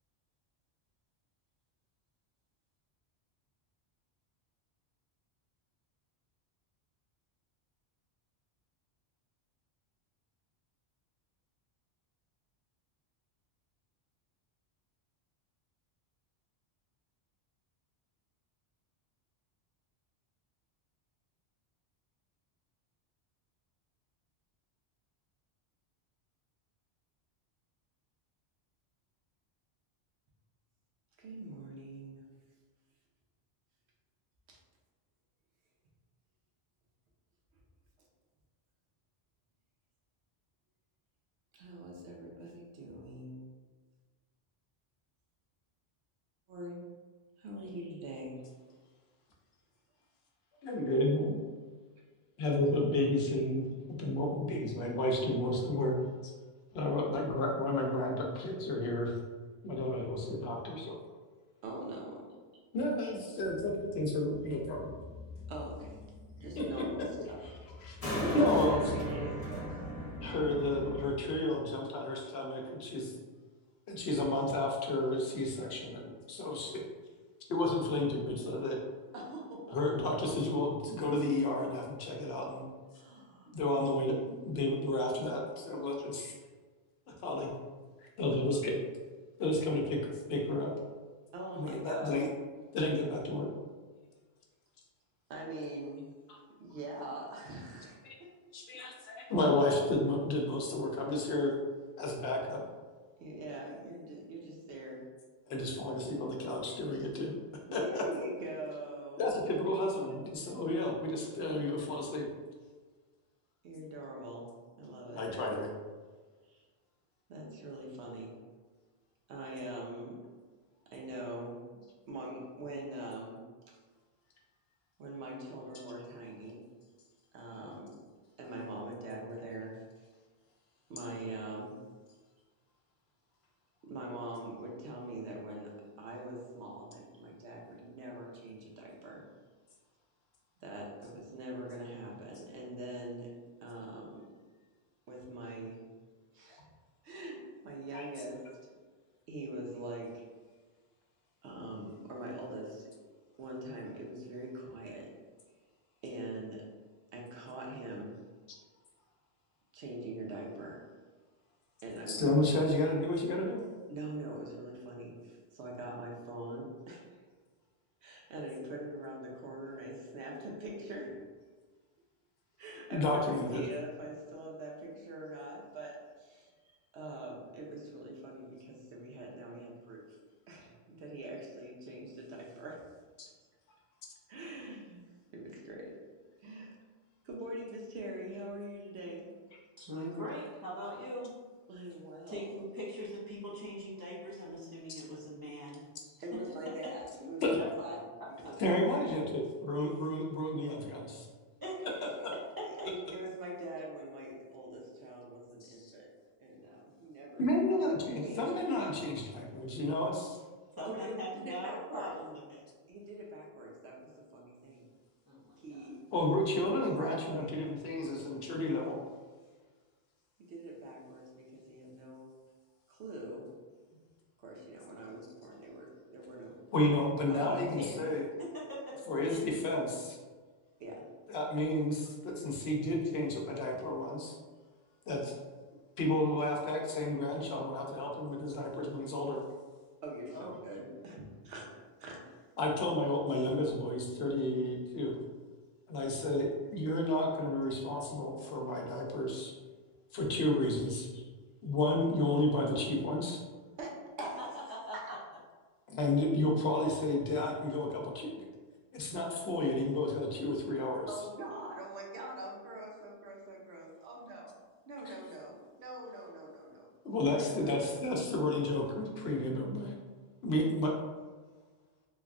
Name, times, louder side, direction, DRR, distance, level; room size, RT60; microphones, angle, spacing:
voice 1, 31.2-32.3 34.5-34.6 41.5-43.4 46.5-46.8 47.4-48.4 61.6-62.3 63.0-63.1 65.5-66.0 66.4-67.4 68.2-69.8 79.1-79.9 82.9-83.6 91.3-92.3 95.3-96.1 96.6-98.3 103.2-105.1 107.7-109.2 111.1-111.6 113.6-114.5 114.8-115.2 116.5-116.6 117.3-118.3 119.3-120.2 120.9-121.8 122.1-123.4 125.0-126.6 127.3-128.0 128.4-129.8 130.9-131.8 133.8-139.2 140.6-143.3 143.6-144.3 145.1-145.8 146.3-146.6 147.0-148.5 149.3-150.2 151.4-152.9 153.4-155.1 156.0-156.6 157.1-158.1 159.7-160.8 161.8-162.3 163.9-167.1 168.0-171.2 172.6-176.5 176.9-180.2 180.5-182.8 184.3-185.0 185.3-185.9 186.4-186.8 187.2-189.3 191.7-192.5 196.2-198.0 198.4-198.6 201.8-202.3 202.8-206.1 206.4-207.5 207.8-208.9 210.8-212.1 212.9-214.9 215.6-217.5 220.4-222.3 222.9-223.5 224.4-226.6 227.3-227.6 230.8-231.0 240.0-242.4 253.8-255.1 261.1-264.5 264.9-266.9, right 1 dB, 85° right, -1 dB, 0.9 m, -44 dB
voice 2, 50.6-51.4 52.4-53.7 54.0-55.9 56.2-56.3 56.7-59.1 59.6-60.9 62.7-64.9 66.6-66.7 67.8-68.0 68.3-69.0 70.2-73.1 73.9-76.0 76.3-76.8 77.5-78.8 79.7-82.6 83.5-86.3 87.2-87.5 88.2-88.7 89.4-90.0 90.3-90.7 91.5-92.3 92.7-93.5 98.0-98.1 98.5-101.5 102.0-102.6 105.5-107.3 107.7-108.0 109.2-112.3 115.1-115.7 147.9-148.1 162.1-163.6 172.9-173.6 183.2-183.3 197.4-197.6 198.6-201.3 202.2-202.3 205.6-205.9 207.4-210.4 216.1-219.0 226.7-228.2 229.1-230.2 231.3-234.4 235.1-235.3 236.0-239.4 242.6-245.2 245.9-249.5 250.1-251.2 251.6-253.4 255.9-258.3 258.9-261.1 265.0-265.1 267.0-269.9 270.4-270.9, left 1 dB, 75° left, 0 dB, 0.8 m, -32 dB
sound 1, 63.4-71.1, equal, 55° left, 1.0 m, -39 dB
voice 3, 189.8-191.3 192.3-195.9 196.3-196.4 198.2-198.5 201.6-201.7 202.6-202.7 210.8-212.6 215.3-215.9 227.3-228.1 228.4-229.6 240.3-240.5 254.2-255.2 267.3-267.9, equal, 35° right, -6 dB, 0.4 m, -42 dB
3.2 x 2.2 x 2.4 m, 1.4 s
omnidirectional pair, 1.1 m